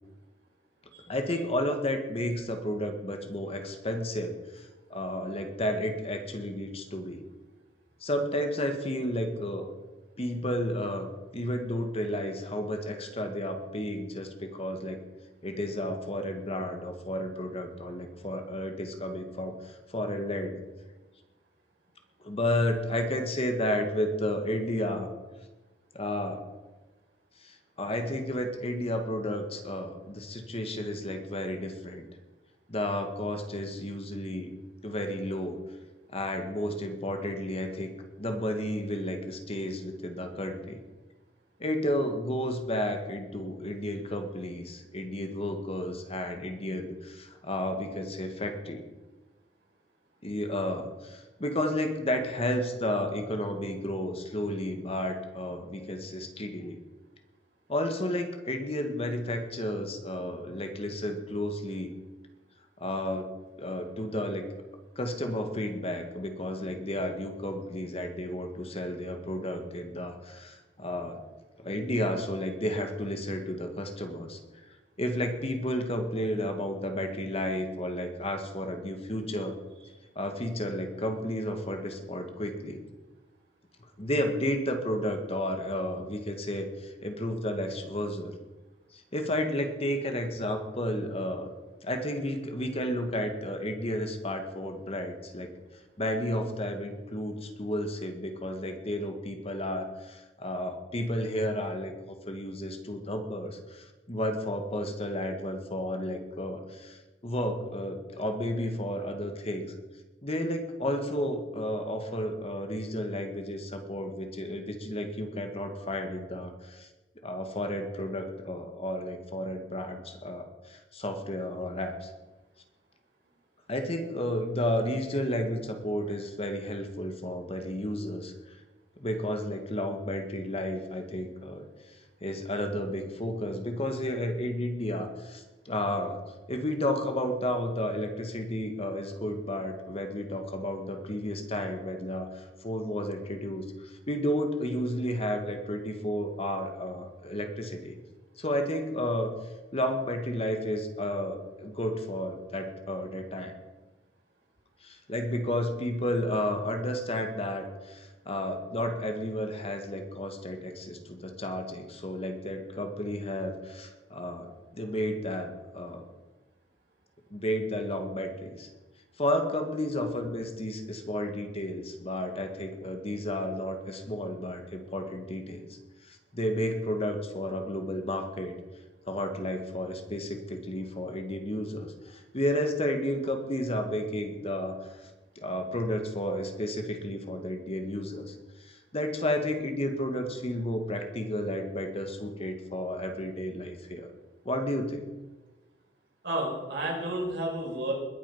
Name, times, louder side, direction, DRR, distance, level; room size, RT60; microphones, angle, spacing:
voice 1, 1.1-7.2 8.0-9.7 10.2-15.0 15.4-20.6 22.2-25.1 25.9-26.4 27.4-32.1 32.7-34.5 34.8-35.6 36.1-37.9 38.2-40.8 41.6-48.8 50.2-56.8 57.7-61.9 62.8-63.3 63.6-64.4 65.0-71.2 71.6-74.4 75.0-79.6 80.2-82.8 84.0-88.3 88.9-91.5 91.8-95.5 96.0-109.7 110.2-116.9 117.2-122.1 123.7-128.3 129.0-131.7 132.2-136.2 136.5-148.0 148.4-149.3 149.7-153.5 154.8-166.1 167.3-168.7 169.2-178.5 179.1-185.1 185.4-188.4 188.6-194.1 194.5-195.1, left 1 dB, 35° left, 6 dB, 1.8 m, -32 dB
voice 2, 196.2-197.9, right 1 dB, 75° right, -2 dB, 6.0 m, -31 dB
21.0 x 9.0 x 5.6 m, 1.1 s
head